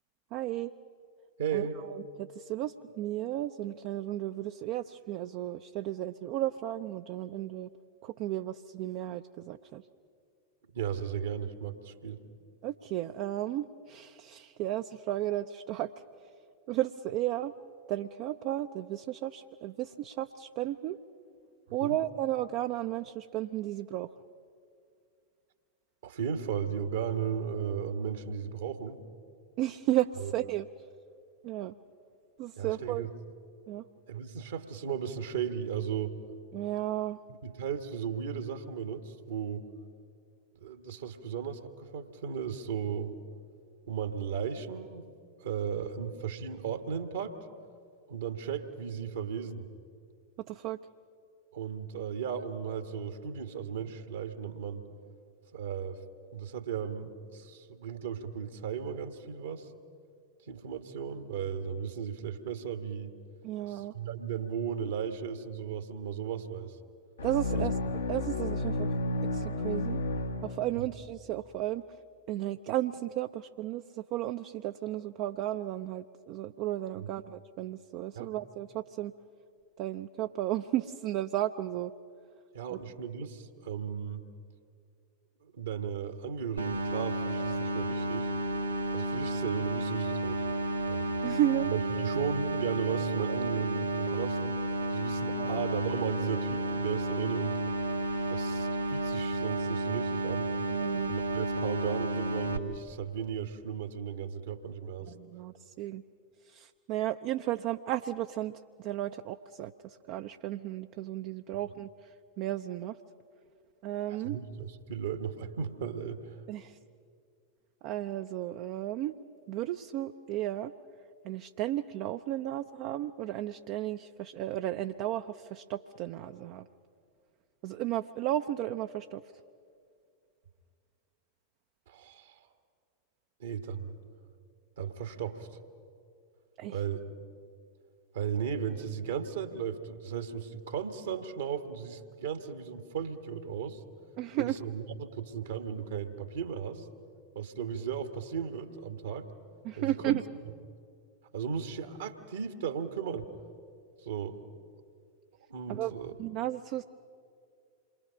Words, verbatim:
Hi, ähm, Hey, hättest du Lust mit mir, so eine kleine Runde würdest du eher zu spielen? Also ich stelle dir so Entweder-Oder-Fragen und dann am Ende gucken wir, was die Mehrheit gesagt hat. ja, sehr, sehr gerne. Ich mag das Spiel. Okay, ähm, die erste Frage relativ stark. Würdest du eher deinen Körper der Wissenschaft, äh, Wissenschaft spenden oder Mhm. deine Organe an Menschen spenden, die sie brauchen? Auf jeden Fall die Organe äh, an Menschen, die sie brauchen. Ja, same. Äh, Ja, das ist ja, ja ich voll. denke, Ja. der Wissenschaft ist immer ein bisschen shady. Also Ja, Details für so weirde Sachen benutzt, wo das, was ich besonders abgefuckt finde, ist so, wo man Leichen äh, in verschiedenen Orten hinpackt und dann checkt, wie sie verwesen. what the fuck? Und äh, ja, um halt so Studien, also menschliche Leichen nennt man, äh, das hat ja, das bringt, glaube ich, der Polizei immer ganz viel was, die Information, weil dann wissen sie vielleicht besser, wie, Ja. wie lange denn wo eine Leiche ist und sowas, und man sowas weiß. Das ist erst, erstens ist das auf jeden Fall extra crazy. Aber vor allem der Unterschied ist ja auch vor allem in deinen ganzen Körper spendest. Das ist ja voller Unterschied, als wenn du so ein paar Organe dann halt, so, oder deine Organe halt spendest. So. Weißt du, Ja, du hast ja trotzdem deinen Körper und bist in deinem Sarg und so. ja, und nicht nur das, ähm, deine Angehörigen, klar, für dich ist es nicht mehr wichtig. Also für dich ist ja sowieso sowieso tot. Ähm, aber ich würde schon gerne was von meinen Angehörigen hinterlassen. Sie wissen, ah, da war mal dieser Typ, der ist da drin und das fühlt sich sonst nicht so richtig an. Und wenn da jetzt ein paar Organe drin waren, dann ist es halt weniger schlimm, als wenn du den ganzen Körper nicht mehr Ja, hast. genau, deswegen. Naja, jedenfalls haben achtzig Prozent der Leute auch gesagt, dass gerade Spenden an die Personen, die sie brauchen, mehr Sinn macht. Also Ähm, nicht so viele Leute auf einmal. Ey. Also, ähm, würdest du eher eine ständig laufende Nase haben oder eine ständig vers- äh, oder eine dauerhaft verstopfte Nase haben? Also immer f- laufend oder immer verstopft? Nee, dann, dann verstopft. Echt? Weil, weil nee, wenn es jetzt die ganze Zeit läuft, das heißt, du musst konstant schnaufen, du siehst die ganze Zeit wie so ein Vollidiot aus, wenn ich es noch putzen kann, wenn du kein Papier mehr hast, was glaube ich sehr oft passieren wird am Tag, weil sie konstant. Also muss ich ja aktiv darum kümmern. So. Und Aber äh, die Nase zu ist.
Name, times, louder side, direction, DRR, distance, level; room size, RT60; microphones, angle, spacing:
voice 1, 0.3-0.7 1.5-1.6 1.9-7.7 8.0-9.8 12.6-15.9 16.7-17.5 17.9-21.0 21.7-24.1 29.6-30.7 31.4-31.7 32.4-33.0 33.7-33.8 36.5-37.2 50.5-50.8 63.4-63.9 67.2-67.7 68.1-68.9 69.3-70.0 70.4-71.8 72.3-79.1 79.8-81.9 82.7-82.8 91.2-91.7 95.3-95.6 98.2-98.3 100.7-101.2 105.2-106.0 106.5-108.5 108.8-111.9 112.4-112.9 113.8-114.4 116.5-116.8 117.8-119.1 119.5-120.7 121.2-126.6 127.6-129.2 136.6-136.7 144.2-144.6 149.7-150.2 155.7-155.9 156.2-156.8, right 14 dB, 45° right, 8 dB, 0.5 m, -34 dB
voice 2, 1.4-1.8 10.7-12.2 21.8-22.0 26.0-29.0 30.2-30.3 32.6-33.1 34.1-36.2 37.4-39.7 40.5-43.1 43.9-45.1 45.4-47.4 48.1-49.7 51.5-54.9 55.5-56.0 56.3-59.7 60.4-63.1 63.7-66.8 67.5-67.7 70.7-70.9 77.0-77.1 78.1-78.3 82.5-84.2 85.4-88.3 88.9-90.4 90.9-91.1 91.6-94.6 94.9-97.6 98.3-100.5 101.1-105.1 114.1-116.4 131.9-132.5 133.4-134.0 134.8-135.5 136.7-137.1 138.1-143.8 144.4-146.9 147.3-149.3 149.8-150.2 151.3-153.3 154.0-154.4 155.5-156.1, right 7 dB, 65° right, 7 dB, 1.3 m, -35 dB
sound 1, 67.2-71.0, left 2 dB, 70° left, 1.1 m, -32 dB
sound 2, 86.6-102.6, right 1 dB, 85° right, 1.6 m, -32 dB
27.5 x 22.5 x 5.7 m, 2.3 s
figure-of-eight pair, 90°, 0 cm